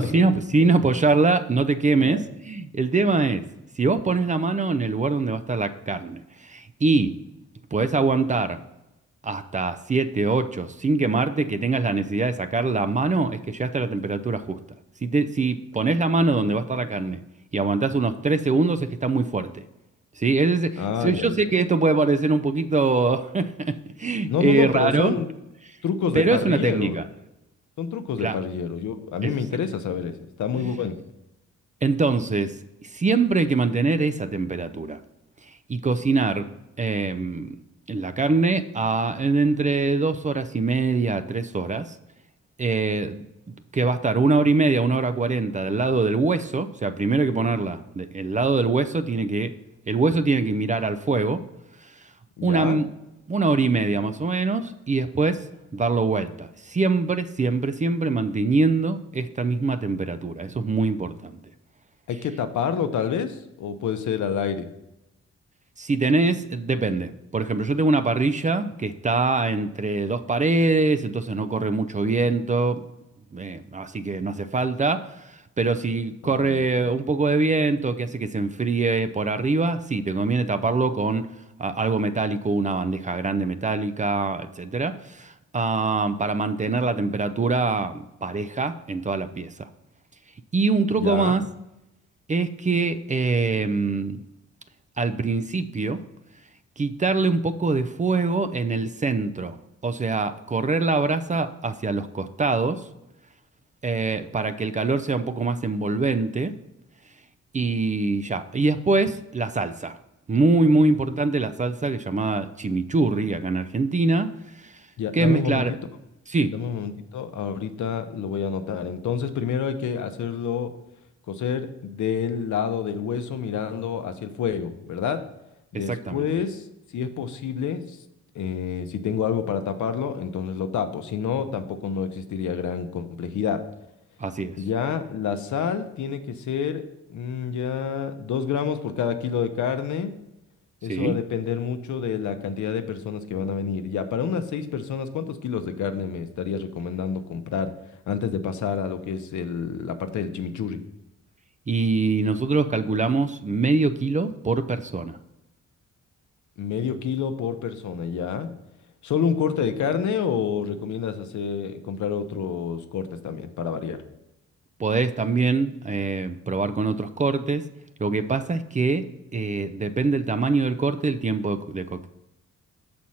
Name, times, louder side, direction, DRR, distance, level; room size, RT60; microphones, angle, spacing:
voice 1, 0.0-3.4 3.8-7.1 7.7-8.6 9.2-14.6 15.0-17.2 17.5-19.6 20.2-25.2 26.1-27.0 28.2-28.4 29.2-29.3 30.6-30.8 31.8-32.6 32.9-35.0 35.7-36.5 36.8-37.6 37.9-42.0 42.6-43.3 43.7-49.5 49.9-51.4 52.4-52.8 53.3-55.4 55.7-61.4 65.8-72.8 73.3-81.3 81.6-89.5 90.5-91.4 92.3-94.2 95.0-96.0 96.8-99.6 99.8-102.8 103.8-106.5 107.5-110.0 110.3-114.3 114.6-114.7 115.1-115.7 116.3-116.5 125.9-126.2 134.2-134.6 140.9-141.2 151.7-155.2 164.8-167.7 168.0-169.1 169.3-172.1, right 3 dB, 25° right, 11 dB, 0.4 m, -23 dB
voice 2, 20.8-21.4 24.3-25.3 25.8-27.0 27.8-31.0 52.4-52.8 62.1-64.7 76.2-76.6 91.0-91.3 115.0-115.6 116.5-120.7 121.3-125.2 125.7-126.7 126.9-128.0 128.3-133.6 134.6-136.8 137.1-140.2 140.8-147.7 148.1-150.8 156.6-158.5 159.0-164.0, left 7 dB, 70° left, 9 dB, 0.7 m, -28 dB
6.2 x 4.3 x 5.5 m, 0.91 s
cardioid pair, 70°, 30 cm